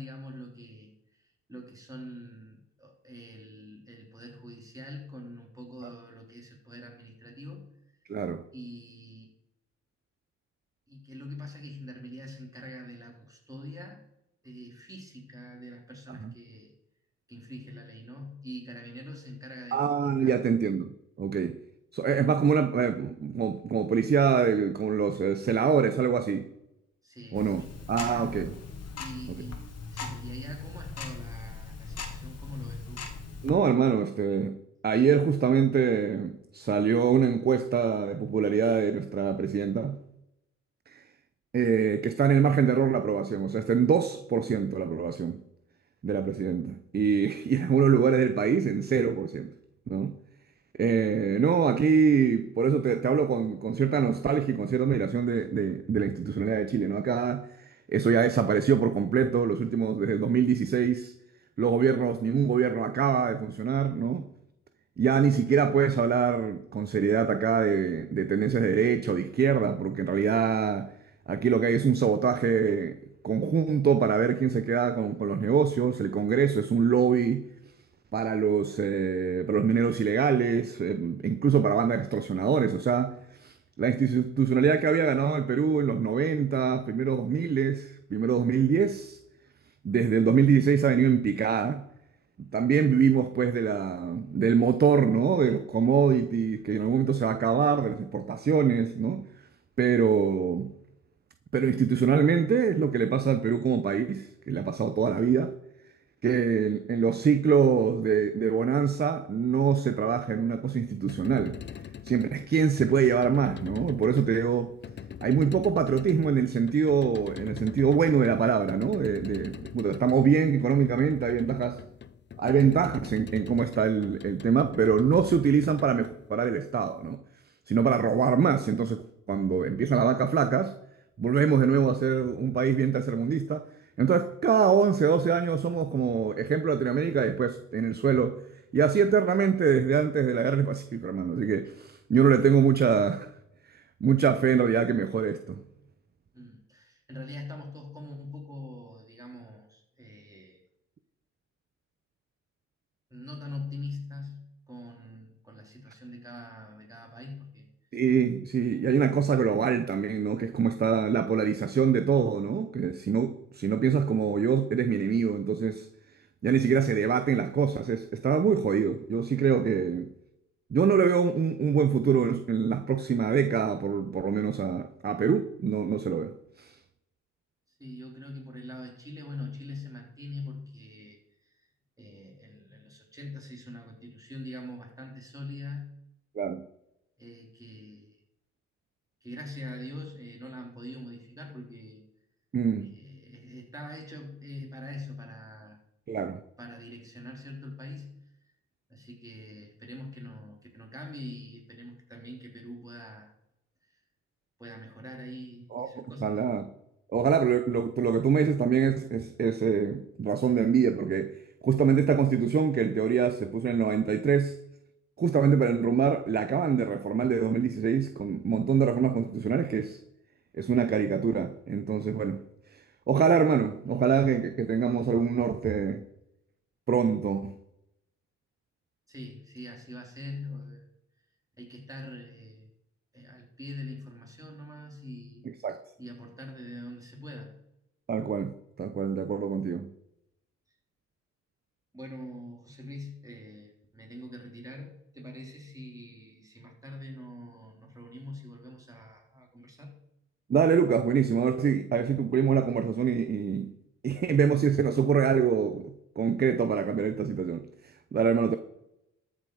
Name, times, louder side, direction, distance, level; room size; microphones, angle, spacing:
voice 1, 0.0-7.7 8.5-9.3 10.9-14.0 14.4-16.7 17.3-20.4 27.0-27.7 27.9-28.4 29.0-29.6 29.9-33.1 146.3-150.6 153.1-157.7 177.7-181.7 182.0-185.9 187.2-188.2 189.2-192.0 192.8-195.8 196.6-198.2 198.9-203.3 203.8-204.0 204.6-206.6 229.1-230.9 231.6-232.7 233.1-235.4 236.0-237.6 241.9-249.9, left 1 dB, 10° right, 3.7 m, -43 dB
voice 2, 8.1-8.4 19.7-21.6 21.9-26.5 27.3-27.6 27.9-28.5 33.4-34.6 34.8-40.0 40.9-41.0 41.5-45.4 46.0-49.5 49.9-50.1 50.8-61.1 61.6-64.2 65.0-70.9 71.3-73.0 73.2-77.4 78.1-89.2 89.8-91.8 92.4-99.2 99.8-100.7 101.5-105.5 106.2-111.6 112.0-114.7 115.2-121.8 122.4-127.2 127.7-130.7 131.2-133.6 134.0-138.4 138.7-143.3 143.7-145.6 157.9-165.9 166.4-170.1 170.7-176.8 186.4-186.6 192.5-192.9 196.1-196.4 205.7-206.6 207.1-211.4 211.6-214.6 215.2-220.0 220.6-222.4 222.7-222.8 223.1-226.0 226.9-227.5 235.6-235.8 238.1-239.9 250.5-253.7 254.0-257.7 258.1-258.6, right 7 dB, 35° right, 0.7 m, -25 dB
Tick-tock, 27.3-33.5, left 4 dB, 55° left, 2.4 m, -40 dB
sound 1, 110.9-127.0, left 8 dB, 35° left, 0.6 m, -43 dB
13.5 x 7.6 x 4.9 m
cardioid pair, 90°, 30 cm